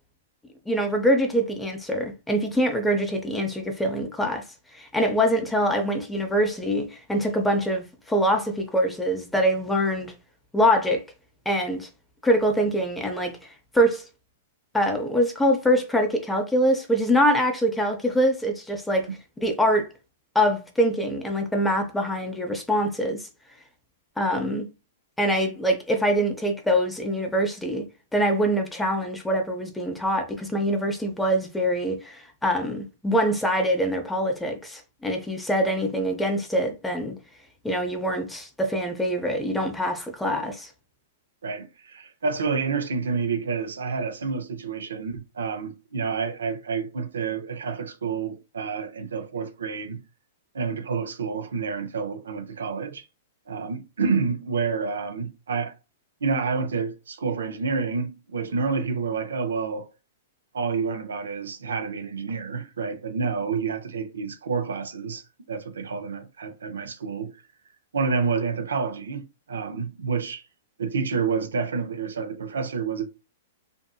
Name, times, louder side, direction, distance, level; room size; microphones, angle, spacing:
voice 1, 0.7-4.5 4.7-10.1 10.5-11.0 11.5-11.9 12.2-14.0 14.7-19.1 19.4-19.9 20.3-23.3 24.2-24.7 25.2-37.2 37.6-40.7, equal, 5° left, 0.5 m, -24 dB
voice 2, 41.4-50.0 50.5-53.0 53.5-55.7 56.2-59.9 60.5-67.3 67.9-69.2 69.5-70.4 70.8-73.1, right 5 dB, 90° right, 0.5 m, -29 dB
2.6 x 2.5 x 2.3 m
hypercardioid pair, 130°, 0 cm